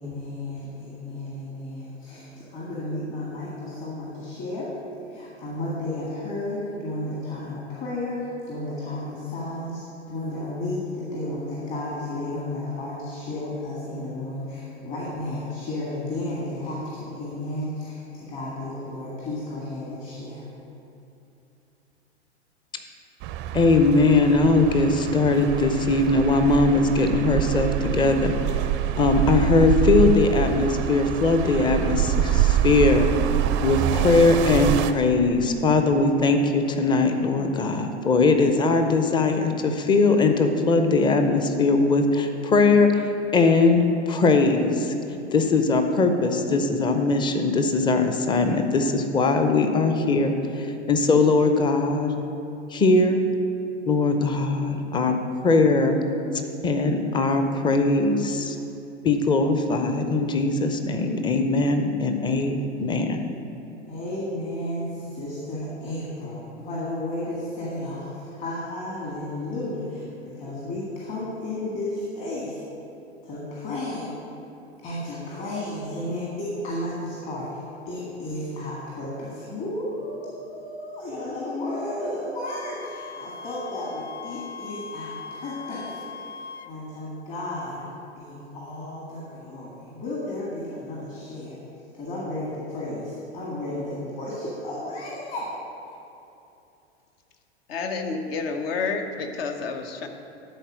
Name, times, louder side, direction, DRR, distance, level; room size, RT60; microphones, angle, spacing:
voice 1, 0.0-4.7 5.1-20.4 63.9-72.6 73.2-74.1 74.8-87.9 88.1-91.6 91.9-95.5, left 1 dB, 35° left, -6 dB, 2.0 m, -33 dB
sound 1, 23.2-34.9, right 11 dB, 30° right, 0.5 m, -25 dB
voice 2, 23.5-44.9 45.3-52.1 52.7-53.2 53.9-55.2 55.4-56.0 56.3-58.6 59.0-63.2, left 3 dB, 15° left, 6 dB, 0.6 m, -21 dB
Wind instrument woodwind instrument, 82.5-86.7, left 5 dB, 75° left, 0.5 m, -40 dB
voice 3, 97.7-100.1, left 4 dB, 60° left, 5 dB, 1.0 m, -29 dB
12.0 x 4.2 x 6.3 m, 2.8 s
figure-of-eight pair, 95°, 34 cm